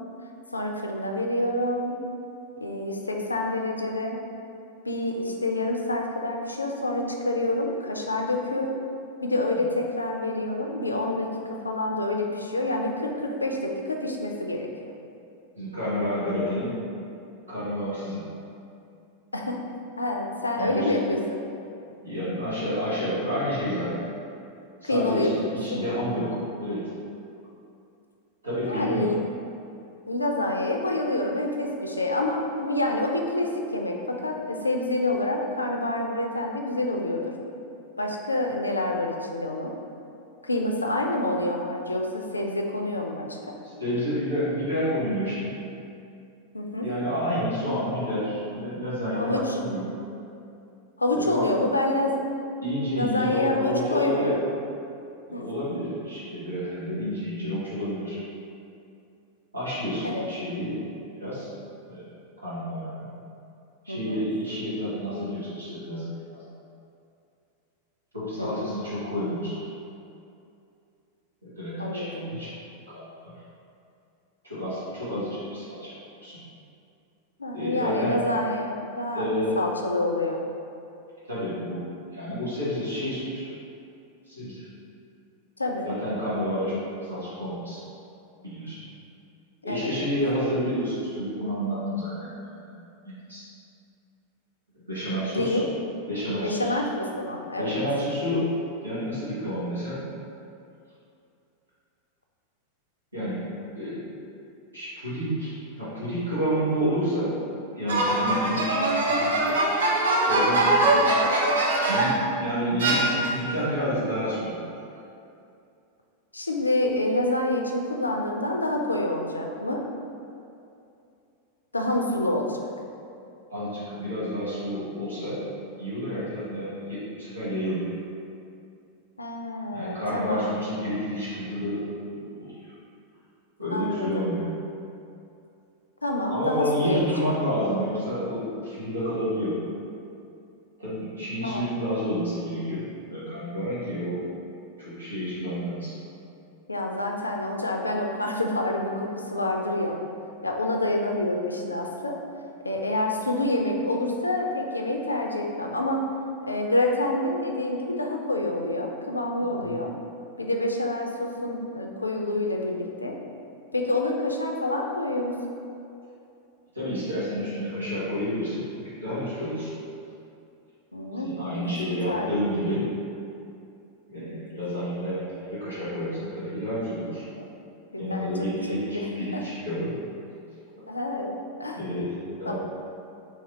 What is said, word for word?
Sonra fırına veriyorum. Eee, yüz seksen derecede bir, işte, yarım saat kadar pişiyor. Sonra çıkarıyorum, kaşar döküyorum. Bir de öyle tekrar veriyorum. Bir on dakika falan da öyle pişiyor. Yani kırk kırk beş dakika pişmesi gerekiyor. Karnabahar böreklerin karnabaharsızı. Evet, sen öyle mi Ayrıca yapıyorsun? ya aşağı aşağı yukarı aynı şey zaten. Kıymalı Sadece yapıyorsun. içinde hamur yok. Evet. Tabii kıymalı Yani yok. lazanyaya bayılıyorum. Enfes bir şey ama bu yani o bir klasik yemek fakat, eee, sebzeli olarak karnabahar graten de güzel oluyordur. Başka neler var içinde onun? Kıyması aynı mı oluyor harcı yoksa sebze konuyor mu başka? Sebze biber, biber konuyor işte. Hı hı. Yani aynı soğan, biber, la- lazanyada Havuç? farklılığı yok. Havuç Tabii oluyor mu? ha- Ben laz ince ince lazanyaya hav- havuç havuç olabilir. koymuyorum. Hı. Olabilir şeyde gratende ince ince havuç olabilir. Haşlıyorsun Evet. şeyi biraz e, karnabaharı. Hı hı. Şeyleri içini zaten hazırlıyorsun işte lazanyayı falan. Çok salçasını çok koymuyorsun. E, Graten şey olduğu Anladım. için karnabahar. Çok az çok azıcık bir salça koyuyorsun. Ha, E, yani zaten lazanya daha e, salçalı oluyor. tabii bu yani bu sebze şey sonuçta sebze. Tabii. Zaten karnabahara çok salça konmaz biliyorsun. E işte Evet. şeyi hazırlıyorsun. Söyleyeyim onu anlattım zaten. E, neydi ismi? Beşamel sos. Neyi? Beşamel sos. Beşamel sosu mu? Beşamel Evet. sosu yani nasıl bir kıvam desem. Yani e, ş- puding, tam puding kıvamında olursa yani tamamen iç olması in- yani in- pudingden biraz daha süper olacak. Şimdi, eee, lazanya için kullandığımdan daha koyu olacak mı? Daha mı sulu olacak? Azıcık biraz daha sulu olsa iyi olur. Her tarafına ye- bu sefer yayılır. Yani Ha, karnabahar tamam. sonuçta diri diri çıtırtılı oluyor. Öyle de güzel Anladım. olmuyor. Tamam, Ama daha onu iyi sulu olsun. tutturmak lazım. Yoksa o suyunda kalabiliyor. Tabii şeyin A! suyunun da az olması gerekiyor. E, karnabaharın ki o çok şeye sulanmaması. Ya, zaten ne olacak? Ben o karnabaharın bir kokusu vardır ya. Ya, ona dayanamıyorum işin aslı. Eee, eğer sulu yemek olursa tek yemeyi tercih etmem ama, eee, gratenli dediğin gibi daha koyu oluyor, kıvamlı Hı hı. oluyor. Bir de beşamel sosun, eee, koyuluğuyla birlikte. Peki ona kaşar falan koyuyor musun? Tabii istersen üstüne kaşar koyabilirsin. Çünkü daha güzel olur. Senin Hımm, aynı şeyde güzel. yaptığın gibi e, lazanyada yaptığın gibi kaşar koyarsan tabii ki daha güzel olur. Yanında Güzel, da çok bir teşekkür didik, didik pirinç pilavı. Evet. Evet. Tam Tamam.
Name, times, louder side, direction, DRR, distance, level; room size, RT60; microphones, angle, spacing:
voice 1, 0.5-2.0 2.6-4.2 4.9-8.7 9.2-14.7 19.3-19.6 20.0-21.4 24.8-25.8 28.6-29.2 30.1-37.4 38.0-39.7 40.4-43.5 46.5-46.9 49.1-49.6 51.0-52.3 52.9-54.4 55.3-55.5 60.0-60.3 63.9-64.3 68.4-68.7 71.8-72.2 77.4-80.4 85.6-85.9 89.7-90.0 95.3-95.9 96.4-97.8 110.7-111.0 116.3-119.8 121.7-122.6 129.2-130.5 133.7-134.3 136.0-137.0 141.4-141.7 146.7-150.0 150.4-152.2 152.6-156.0 156.5-159.9 160.4-163.2 163.7-165.4 170.9-171.6 172.1-172.3 174.1-174.7 177.2-177.5 177.9-178.6 178.9-179.1 179.3-179.4 180.9-181.3 181.6-181.8 182.5-182.6, left 1 dB, 80° left, 2 dB, 0.3 m, -27 dB
voice 2, 15.5-16.7 17.5-18.2 20.6-20.9 22.0-24.0 24.8-26.9 28.4-29.1 43.6-45.5 46.8-49.9 51.1-51.5 52.6-54.3 55.3-58.2 59.5-60.8 61.2-61.5 61.9-62.1 62.4-63.1 63.8-66.4 68.1-69.7 71.4-72.6 72.9-73.3 74.4-75.9 76.2-76.4 77.5-78.2 79.1-79.6 81.3-81.8 82.1-83.4 84.3-84.7 85.8-86.8 87.1-87.8 88.4-88.8 89.6-92.3 92.6-92.7 93.0-93.4 94.7-95.6 96.1-96.8 97.6-98.5 98.8-100.0 103.1-103.4 103.7-104.0 104.7-105.5 105.8-109.6 110.3-111.2 111.9-114.7 123.5-127.9 129.7-131.8 132.1-132.7 133.6-134.5 136.3-139.6 140.8-144.2 144.8-145.9 159.6-159.8 166.7-169.7 171.2-172.8 174.1-177.2 178.0-179.9 181.8-182.6, equal, 80° right, -11 dB, 1.2 m, -29 dB
sound 1, 107.9-112.3 112.8-113.6, right 2 dB, 65° right, 0.5 m, -22 dB
3.1 x 2.7 x 3.5 m, 2.6 s
figure-of-eight pair, 90°, 0 cm